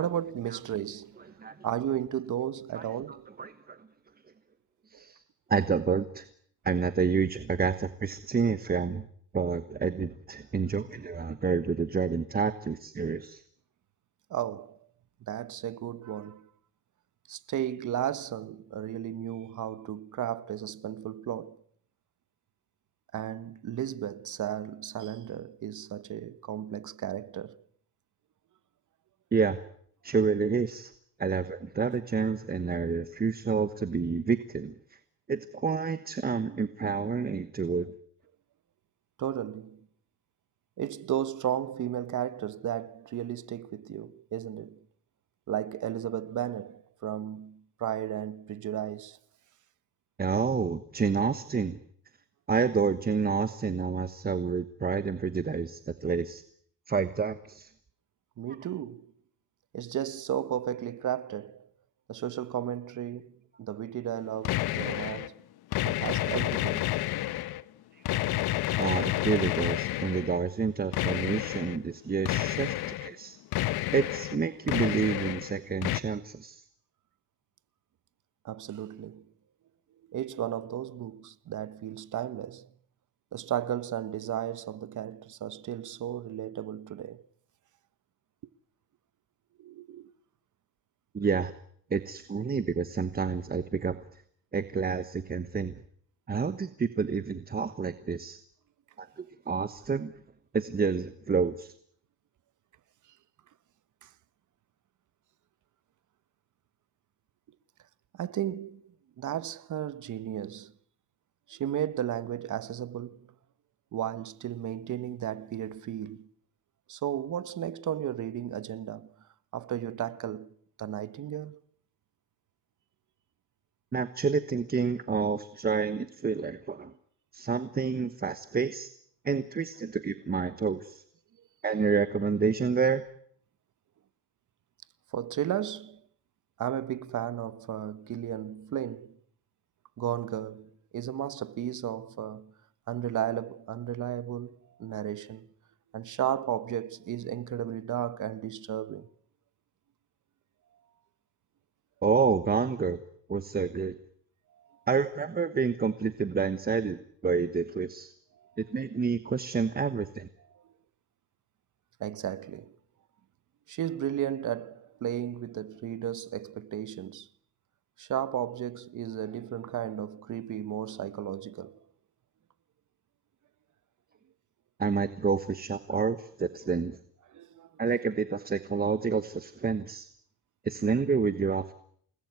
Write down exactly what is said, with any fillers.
What about mysteries? Are you into those at all? I doubled. I'm not a huge Agatha Christie fan, but I did enjoy the uh, Buried with the Dragon Tattoo series. Oh, that's a good one. Stieg Larsson really knew how to craft a suspenseful plot, and Lisbeth Sal- Salander is such a complex character. Yeah, she really is. I love her intelligence and her refusal to be victim. It's quite um, empowering to Totally. It's those strong female characters that really stick with you, isn't it? Like Elizabeth Bennet from Pride and Prejudice. Oh, Jane Austen. I adore Jane Austen. I must have read Pride and Prejudice at least five times. Me too. It's just so perfectly crafted. The social commentary, the witty dialogue of the romance, it has everything. Uh, it really does. And the Darcy transformation is just chef's kiss. It's make you believe in second chances. Absolutely. It's one of those books that feels timeless. The struggles and desires of the characters are still so relatable today. Yeah, it's funny because sometimes I pick up a classic and think, how did people even talk like this? But with Austen, it just flows. I think that's her genius. She made the language accessible while still maintaining that period feel. So, what's next on your reading agenda after you tackle The Nightingale? I'm actually thinking of trying a thriller, something fast-paced and twisted to keep my toes. Any recommendation there? For thrillers, I'm a big fan of uh, Gillian Flynn. Gone Girl is a masterpiece of uh, unreliable, unreliable narration, and Sharp Objects is incredibly dark and disturbing. Oh, Gone Girl was so good. I remember being completely blindsided by the twist. It made me question everything. Exactly. She is brilliant at playing with the reader's expectations. Sharp Objects is a different kind of creepy, more psychological. I might go for Shop Art, that's then. I like a bit of psychological suspense. It's linger with you after.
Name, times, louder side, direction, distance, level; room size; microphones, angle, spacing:
voice 1, 0.0-1.3 1.6-3.3 4.9-5.0 14.3-14.8 15.2-16.5 17.3-21.6 23.1-27.6 39.2-39.9 40.8-44.8 45.5-49.2 58.4-59.1 59.7-61.7 62.1-65.3 65.8-66.9 78.4-79.3 80.1-82.7 83.3-87.2 89.6-90.1 104.0-104.1 108.1-110.7 111.5-113.3 113.9-116.3 116.9-119.1 119.5-120.5 120.8-121.6 135.1-136.0 136.6-139.2 140.0-142.5 142.9-145.5 145.9-149.1 154.6-154.7 158.4-158.5 160.5-160.6 162.0-162.7 163.7-167.3 168.0-171.8 175.9-176.0 177.3-177.7, right 11 dB, 50° right, 1.4 m, -34 dB
voice 2, 3.4-3.8 4.9-5.2 5.5-6.3 6.6-9.1 9.3-13.4 29.3-29.6 30.0-30.9 31.2-34.7 35.3-37.9 50.2-51.8 52.5-56.4 56.9-57.7 68.8-76.6 91.1-91.5 91.9-94.0 94.5-95.7 96.3-98.4 99.0-100.1 100.5-101.7 123.9-126.9 127.3-128.9 129.2-131.0 131.6-133.0 152.0-153.0 153.3-154.0 154.9-158.1 158.6-160.3 174.8-177.0 177.8-180.1 180.6-181.7, right 5 dB, 25° right, 1.2 m, -29 dB
sound 1, 64.4-65.3 65.7-67.6 68.0-70.4 70.9-71.8 72.3-73.1 73.5-74.4 74.7-75.5 75.8-76.0, left 15 dB, 70° left, 1.1 m, -30 dB
29.0 x 20.0 x 9.6 m
cardioid pair, 120°, 39 cm